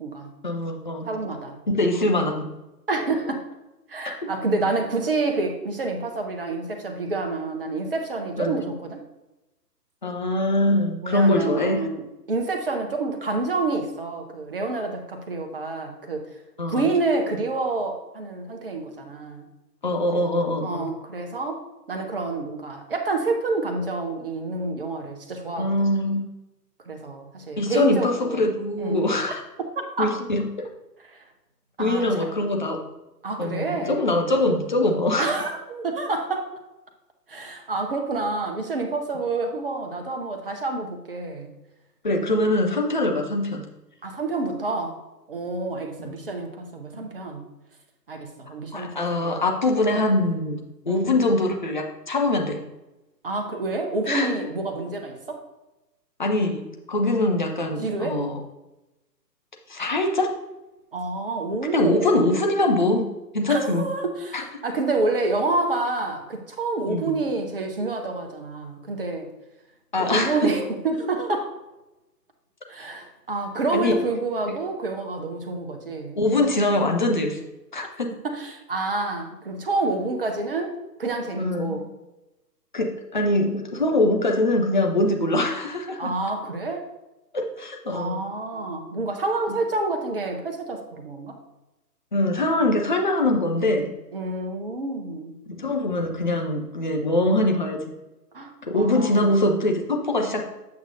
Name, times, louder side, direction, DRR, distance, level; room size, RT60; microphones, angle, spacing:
voice 1, 0.4-1.1 1.7-2.5 4.0-4.1 8.4-8.6 10.0-11.9 16.6-16.9 19.8-20.8 25.6-26.2 27.6-29.4 30.0-30.7 31.8-32.8 33.4-35.4 42.0-43.6 46.0-46.1 46.9-47.1 48.7-50.6 50.9-52.6 54.1-54.3 56.2-58.4 59.7-60.4 61.7-63.9 64.3-64.4 66.9-67.1 69.9-70.5 73.7-74.0 74.5-74.6 76.2-77.4 77.7-78.1 81.4-81.8 82.7-86.1 87.3-88.2 92.1-93.9 95.5-97.8 98.6-100.4, left 1 dB, 30° left, 2 dB, 0.6 m, -23 dB
voice 2, 1.0-1.6 2.9-3.4 3.9-9.0 11.0-16.2 16.7-19.5 20.6-25.7 26.9-28.4 28.8-29.1 29.8-30.2 31.1-31.2 31.8-32.3 33.2-34.0 35.2-36.5 37.3-41.5 44.0-45.0 45.3-47.4 48.1-49.4 50.9-51.3 53.2-55.4 57.8-58.2 60.9-62.2 63.5-69.3 70.0-71.5 72.7-76.2 78.2-81.9 86.0-86.9 87.9-91.4 94.1-95.3 98.3-99.5, right 3 dB, 35° right, 4 dB, 0.8 m, -28 dB
8.2 x 6.1 x 2.6 m, 0.99 s
figure-of-eight pair, 140°, 50 cm